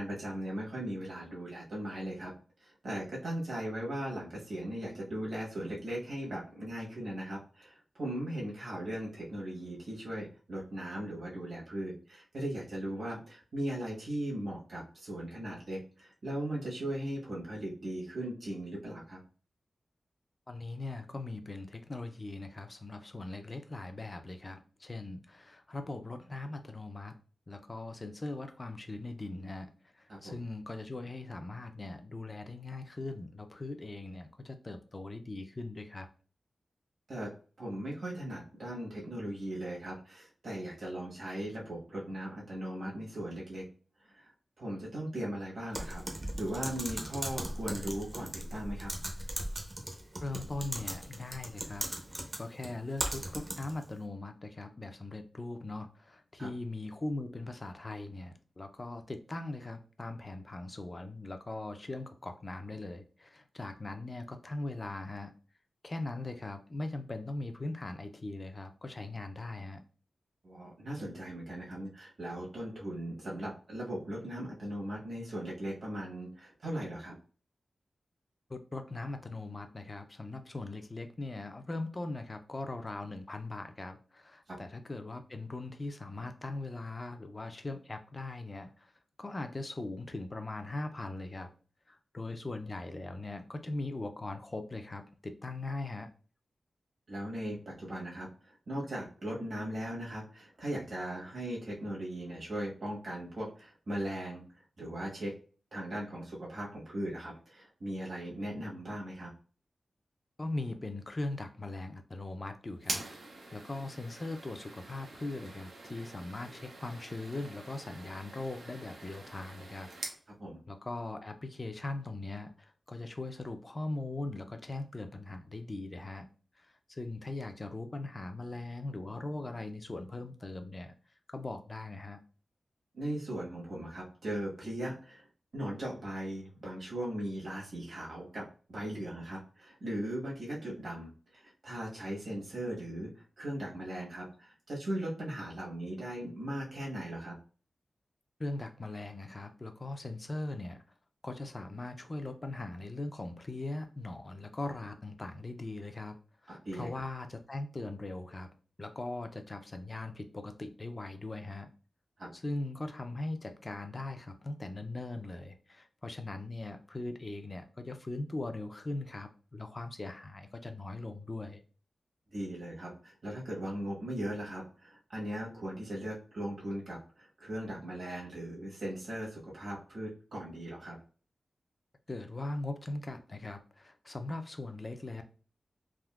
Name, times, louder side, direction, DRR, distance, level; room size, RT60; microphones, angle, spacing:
voice 1, 0.0-2.3 2.6-19.2 30.1-30.3 37.1-43.6 44.0-44.3 44.6-46.0 46.4-48.9 56.4-56.5 70.4-77.1 84.5-84.6 97.1-105.3 105.7-109.3 120.4-120.6 132.9-135.3 135.5-147.3 156.5-156.9 162.2-162.3 172.3-181.0, right 1 dB, 60° right, -4 dB, 1.3 m, -38 dB
voice 2, 20.5-27.2 27.5-29.7 30.0-36.1 50.2-51.9 52.4-65.3 65.8-69.8 78.5-88.9 89.2-91.5 91.9-96.1 110.4-113.0 113.5-119.9 120.7-126.3 126.6-130.9 131.3-132.2 148.4-150.8 151.2-156.2 156.4-158.5 158.8-161.7 162.3-171.6 182.1-185.2, left 2 dB, 30° left, 7 dB, 0.4 m, -40 dB
Typing, 45.7-53.9, right 1 dB, 30° right, 0.6 m, -38 dB
sound 1, 112.8-120.2, right 2 dB, 90° right, 0.7 m, -45 dB
3.6 x 2.5 x 2.3 m, 0.39 s
wide cardioid pair, 90°, 0 cm